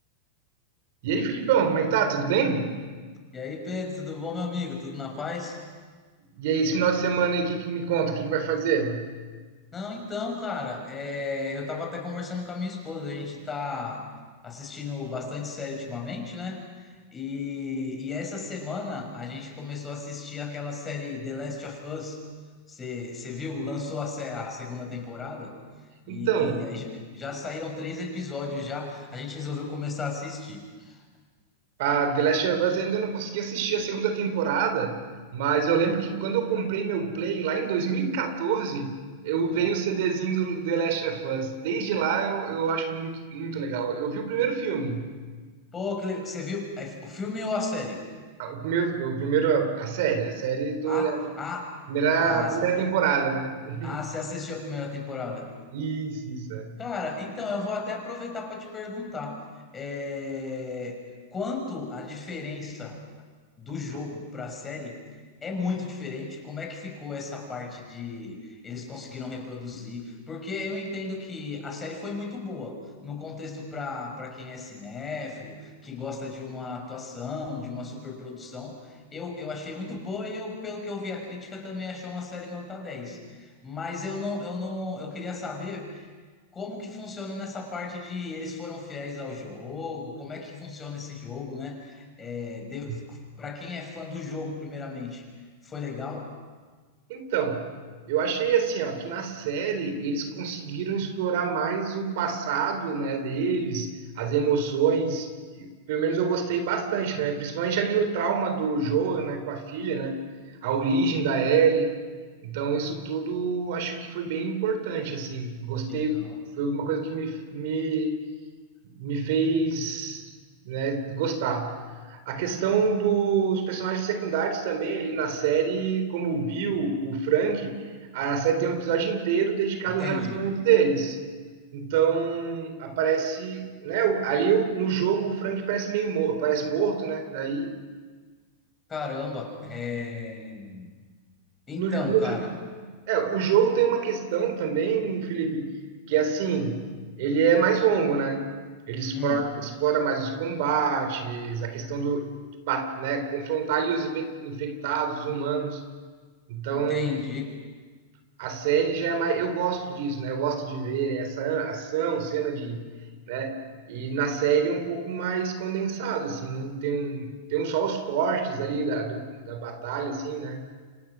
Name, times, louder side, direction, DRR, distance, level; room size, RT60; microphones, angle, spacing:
voice 1, 1.0-2.8 6.4-9.1 26.1-26.6 31.8-35.0 35.3-38.9 39.2-45.1 48.4-51.3 51.9-54.0 55.7-56.8 92.9-93.0 97.1-97.7 98.1-105.3 105.6-110.2 110.6-111.9 112.4-116.2 116.6-118.2 118.9-120.2 120.6-121.8 122.1-127.8 128.1-131.2 131.7-137.7 141.8-142.4 143.1-145.7 146.1-146.9 147.2-148.5 148.9-152.3 152.7-155.8 156.5-157.1 158.4-162.8 163.3-163.6 163.9-170.6, right 6 dB, 65° right, 7 dB, 3.8 m, -26 dB
voice 2, 3.3-5.6 9.7-14.1 14.4-22.2 22.7-25.5 26.0-31.0 39.5-39.7 45.7-48.0 50.9-51.7 52.2-52.6 53.8-55.5 56.8-59.4 59.7-61.0 61.3-63.0 63.6-65.0 65.4-86.1 86.5-95.2 95.6-96.3 115.7-116.4 129.9-130.4 138.9-140.9 141.7-142.5 149.1-149.4 156.7-157.5, left 4 dB, 20° left, 2 dB, 6.2 m, -34 dB
29.5 x 25.0 x 6.2 m, 1.5 s
supercardioid pair, 130°, 0 cm